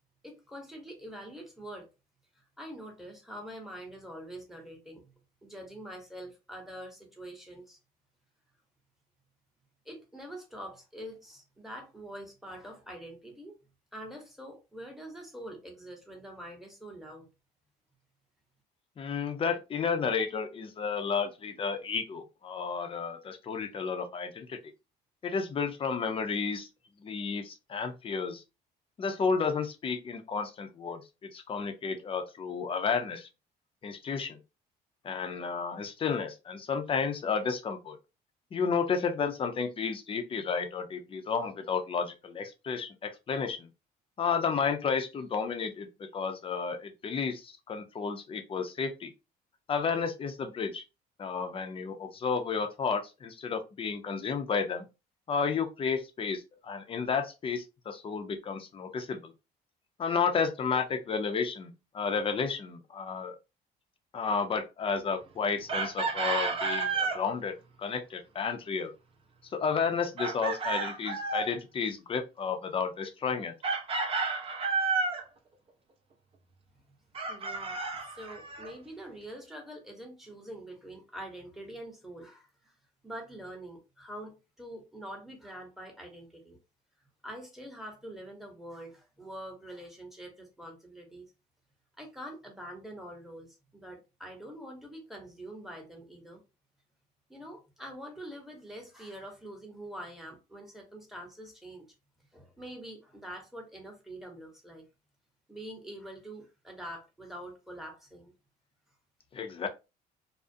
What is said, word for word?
It constantly evaluates worth. I notice how my mind is always narrating, judging myself, other situations. It never stops. Is that voice part of identity? And if so, where does the soul exist when the mind is so loud? Mm, that inner narrator is uh, largely the ego or uh, the storyteller of identity. It is built from memories, beliefs, and fears. The soul doesn't speak in constant words, it's communicate uh, through awareness, institution, and, uh, and stillness, and sometimes uh, discomfort. You notice it when something feels deeply right or deeply wrong without logical expression, explanation. Uh, the mind tries to dominate it because uh, it believes controls equals safety. Awareness is the bridge. Uh, when you observe your thoughts instead of being consumed by them, uh, you create space, and in that space, the soul becomes noticeable. Uh, not as dramatic revelation, uh, revelation, uh, uh, but as a quiet sense of uh, being uh, grounded, connected, and real. So awareness dissolves identity's identity's grip uh, without destroying it. Yeah, so maybe the real struggle isn't choosing between identity and soul, but learning how to not be dragged by identity. I still have to live in the world, work, relationships, responsibilities. I can't abandon all roles, but I don't want to be consumed by them either. You know, I want to live with less fear of losing who I am when circumstances change. Maybe that's what inner freedom looks like, being able to adapt without collapsing. Exactly.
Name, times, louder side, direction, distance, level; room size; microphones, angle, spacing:
voice 1, 0.2-1.9 2.4-5.1 5.4-7.8 9.8-13.5 13.9-17.3 77.3-82.7 83.0-86.6 87.2-91.3 92.0-96.4 97.3-101.9 102.3-104.9 105.5-108.3, right 1 dB, ahead, 0.9 m, -45 dB
voice 2, 19.0-24.6 25.2-26.7 27.0-28.4 29.0-31.0 31.3-33.3 33.8-34.4 35.0-38.0 38.5-43.7 44.2-49.1 49.7-50.8 51.2-54.9 55.3-59.3 60.0-63.4 64.1-68.9 69.4-73.5 109.3-109.7, left 5 dB, 30° left, 0.5 m, -32 dB
Chicken rooster, 65.7-67.2 70.2-71.5 73.6-75.2 77.1-78.7, right 4 dB, 35° right, 0.5 m, -31 dB
2.4 x 2.0 x 2.5 m
cardioid pair, 110°, 17 cm